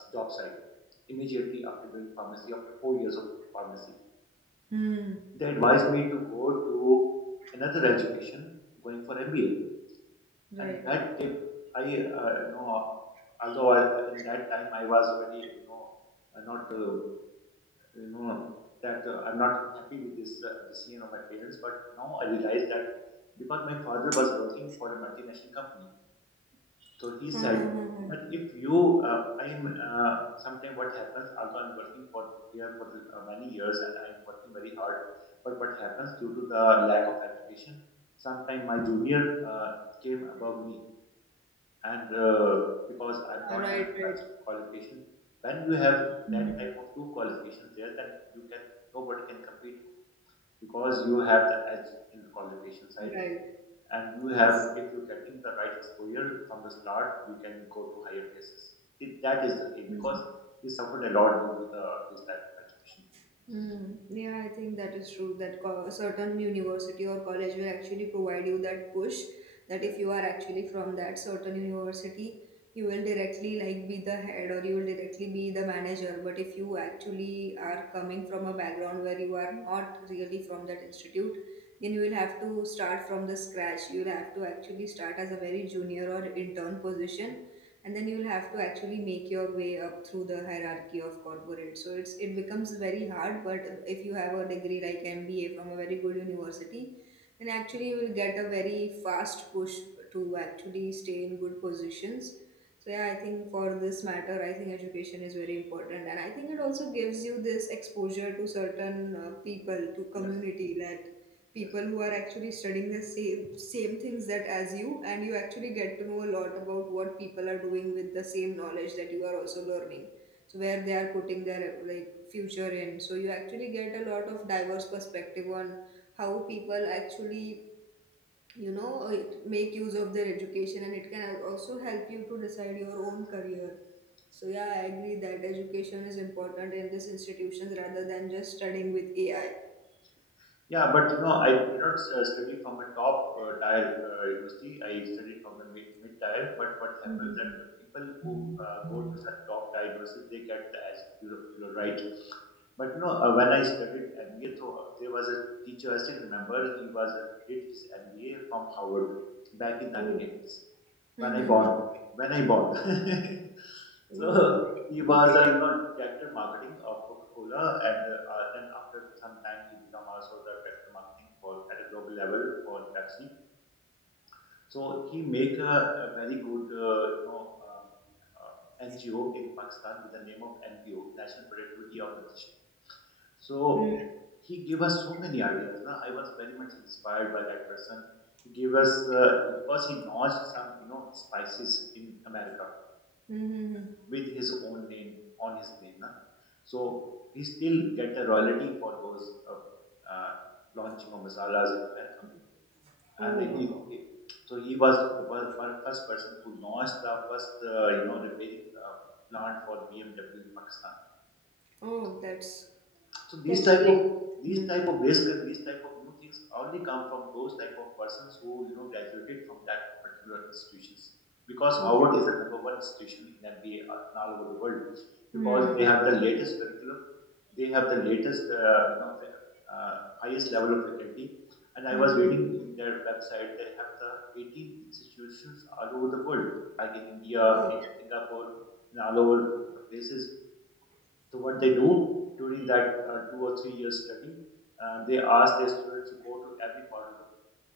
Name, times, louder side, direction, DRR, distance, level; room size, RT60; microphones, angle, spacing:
voice 1, 0.1-0.5 1.1-3.2 3.5-3.8 5.4-7.0 7.5-8.5 8.8-9.5 10.6-11.4 11.7-12.9 13.4-15.9 16.3-17.0 18.0-18.5 18.8-19.6 19.9-22.8 23.4-25.9 27.0-27.7 28.1-30.2 30.4-32.2 32.5-34.2 34.5-35.0 35.4-37.8 38.2-39.7 40.0-40.8 41.8-43.8 44.5-45.0 45.4-46.7 47.0-48.1 48.5-48.6 48.9-49.7 50.7-51.8 52.1-52.6 53.0-53.1 53.9-58.7 59.0-60.2 60.6-62.4 69.8-69.9 110.2-110.3 111.6-111.7 140.7-147.5 147.9-152.4 152.8-155.4 155.7-159.1 159.5-160.3 161.2-161.8 162.1-163.9 164.2-164.6 164.9-167.0 167.4-169.6 169.9-171.0 171.4-173.3 174.7-177.8 178.4-178.5 178.8-182.1 182.4-182.5 183.5-183.9 184.5-188.0 188.5-192.7 194.1-196.1 196.7-197.0 197.3-199.6 200.1-200.3 200.7-202.1 203.2-204.0 204.5-208.9 209.3-210.9 213.3-214.0 214.4-219.8 220.2-220.6 221.0-221.1 221.5-224.8 225.4-227.0 227.6-229.4 229.7-231.3 231.8-234.7 235.2-236.5 236.8-237.8 238.1-238.5 238.9-239.5 239.9-240.3 241.3-242.1 242.4-244.4 244.8-247.2, left 1 dB, 30° left, 2 dB, 0.5 m, -30 dB
voice 2, 4.7-5.2 10.5-10.9 13.5-13.6 26.8-26.9 27.3-28.1 43.4-44.2 46.3-46.6 53.0-53.4 54.3-54.5 59.9-60.1 63.1-63.2 63.5-72.3 72.8-87.4 87.8-102.3 102.9-111.0 111.5-120.1 120.5-122.1 122.3-125.8 126.2-127.6 128.6-133.8 134.3-139.5 147.1-147.6 148.2-149.2 159.9-160.2 161.2-161.7 164.1-164.7 165.0-165.5 183.7-183.9 193.3-193.9 202.2-202.4 203.2-203.8 211.8-212.6 213.5-213.9 214.5-214.7 221.8-222.0 225.3-225.9 231.9-232.3 237.5-237.7 241.7-241.9 242.6-242.7, right 3 dB, 35° right, 4 dB, 0.3 m, -34 dB
3.5 x 3.1 x 3.4 m, 0.97 s
head